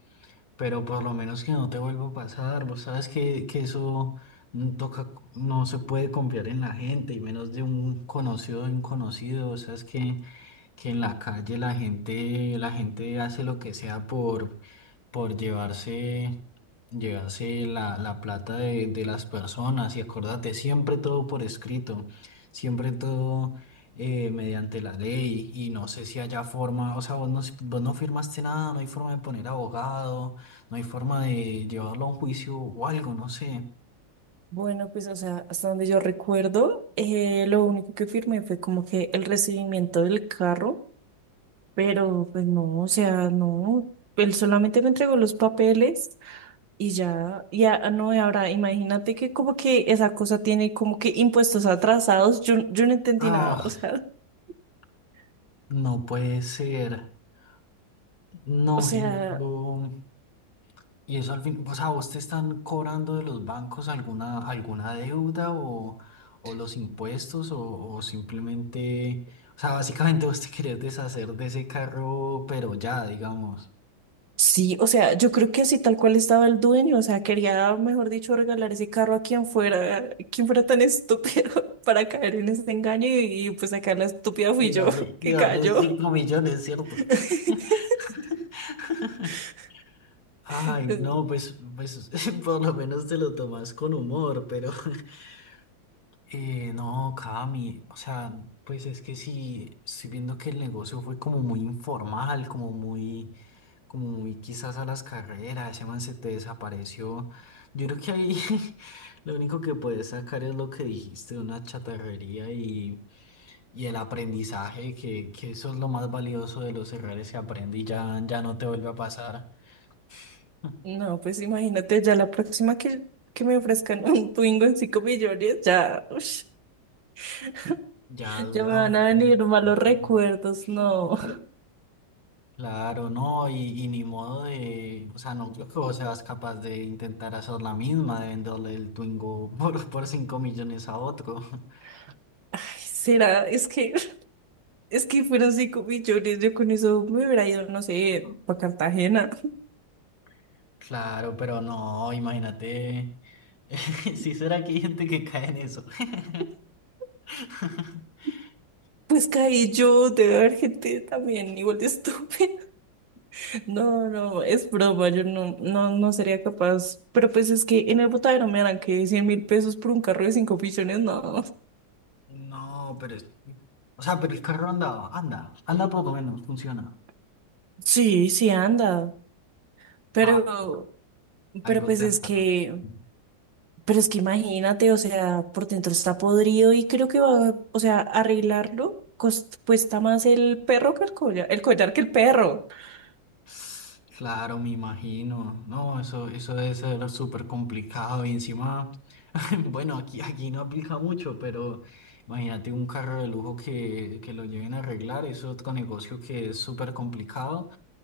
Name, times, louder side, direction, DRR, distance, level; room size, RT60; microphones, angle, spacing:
voice 1, 0.6-5.1 5.3-16.4 16.9-33.7 53.2-53.8 55.7-57.1 57.4-57.6 58.3-59.9 61.1-73.7 84.6-87.2 87.5-89.4 89.7-89.8 90.4-95.6 96.3-103.5 103.9-119.8 120.1-120.8 128.1-129.3 129.9-130.1 130.7-131.4 132.6-142.0 148.2-148.4 150.8-156.5 157.3-158.5 172.3-173.5 174.0-176.9 180.2-180.4 181.6-182.1 182.8-182.9 193.5-207.8, left 4 dB, 50° left, 9 dB, 1.8 m, -30 dB
voice 2, 34.5-40.8 41.8-43.8 44.2-46.5 46.8-53.6 53.8-54.0 58.8-59.4 66.4-66.5 74.4-85.8 87.1-87.8 89.3-89.5 90.5-91.1 120.8-123.0 123.4-126.4 127.2-127.8 128.2-131.4 141.8-142.0 142.5-144.1 144.9-148.2 148.5-149.5 159.1-162.5 163.3-171.5 177.9-179.1 180.1-180.8 181.7-182.8 183.9-188.9 189.2-189.4 189.7-193.0, right 6 dB, 70° right, 10 dB, 1.7 m, -22 dB
17.0 x 12.0 x 5.6 m, 0.43 s
omnidirectional pair, 2.1 m